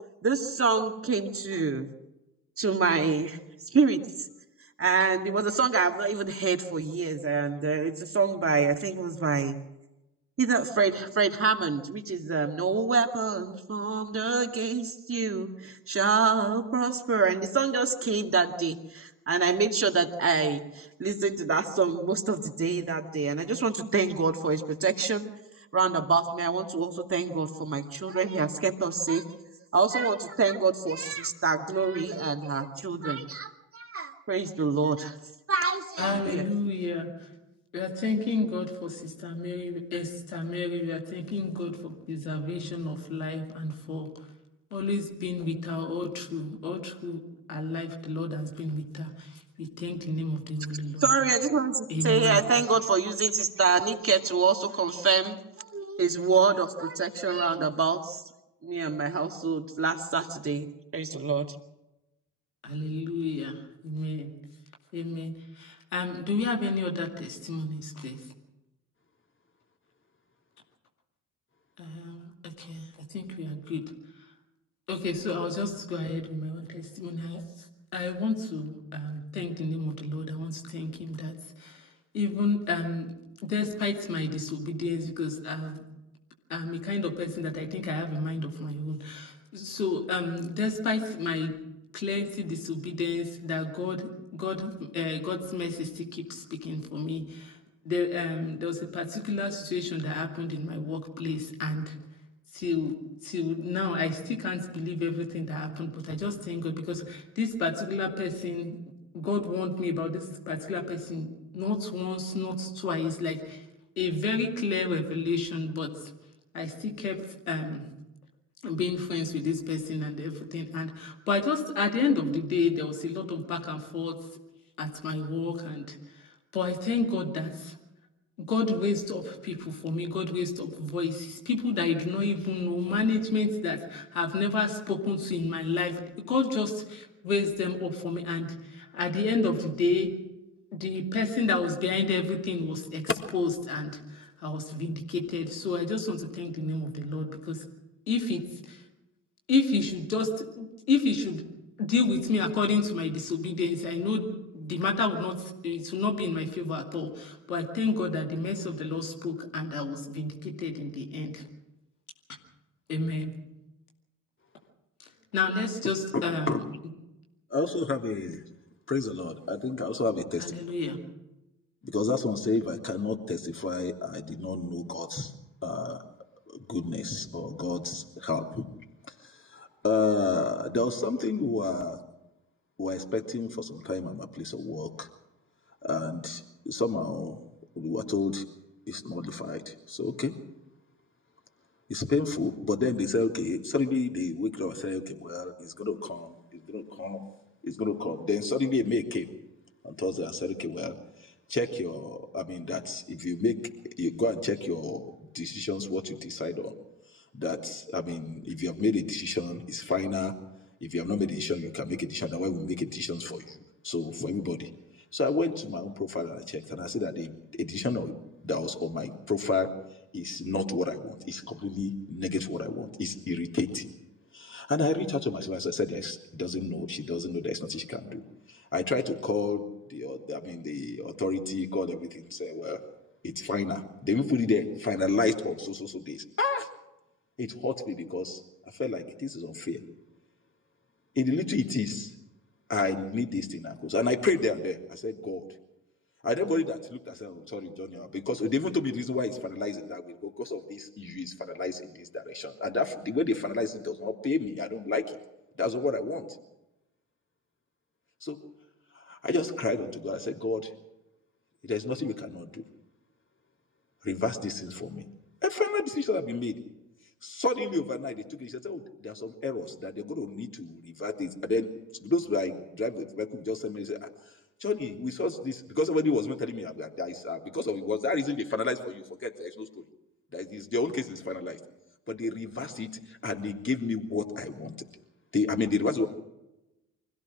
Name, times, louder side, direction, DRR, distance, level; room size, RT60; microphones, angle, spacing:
voice 1, 0.2-1.9 2.6-3.4 3.7-4.0 4.8-9.5 10.4-25.2 25.7-29.4 29.7-35.2 35.5-36.5 51.0-58.2 58.6-61.5, right 5 dB, 30° right, 6 dB, 2.3 m, -26 dB
voice 2, 36.0-37.1 37.7-44.1 44.7-47.2 47.5-51.1 51.9-52.4 62.6-64.3 64.9-68.2 71.8-72.9 73.1-73.8 74.9-77.7 77.9-81.9 82.1-83.1 83.4-85.8 86.5-91.5 91.9-97.6 97.8-102.0 102.5-102.9 103.2-108.8 109.1-113.6 114.0-115.9 116.5-117.2 117.5-117.8 118.6-124.1 124.8-126.0 126.5-127.7 128.4-140.1 140.7-143.0 143.3-147.6 148.1-148.8 149.5-151.4 151.8-154.3 154.5-161.4 162.9-163.3 165.3-166.6 170.4-171.0, left 3 dB, 85° left, 2 dB, 2.5 m, -30 dB
voice 3, 166.1-166.6 167.5-168.4 168.9-170.5 171.8-175.3 175.6-176.0 176.5-178.7 179.2-182.0 182.8-185.1 185.8-187.4 187.8-188.4 188.9-190.3 191.9-197.2 197.6-199.3 199.8-203.6 203.8-206.7 207.3-210.3 210.8-214.7 215.1-218.1 218.4-219.7 220.1-223.9 224.3-228.2 228.5-232.8 233.2-236.7 237.4-238.4 238.7-239.8 241.2-242.1 242.7-245.4 246.2-255.2 255.6-256.3 258.2-258.4 259.0-260.7 261.6-262.6 264.0-265.1 265.4-266.6 267.2-271.7 272.0-274.1 274.6-279.8 280.3-281.6 282.1-284.8 285.3-286.1, left 3 dB, 30° left, 4 dB, 3.4 m, -31 dB
25.0 x 16.5 x 6.5 m, 0.91 s
figure-of-eight pair, 45°, 43 cm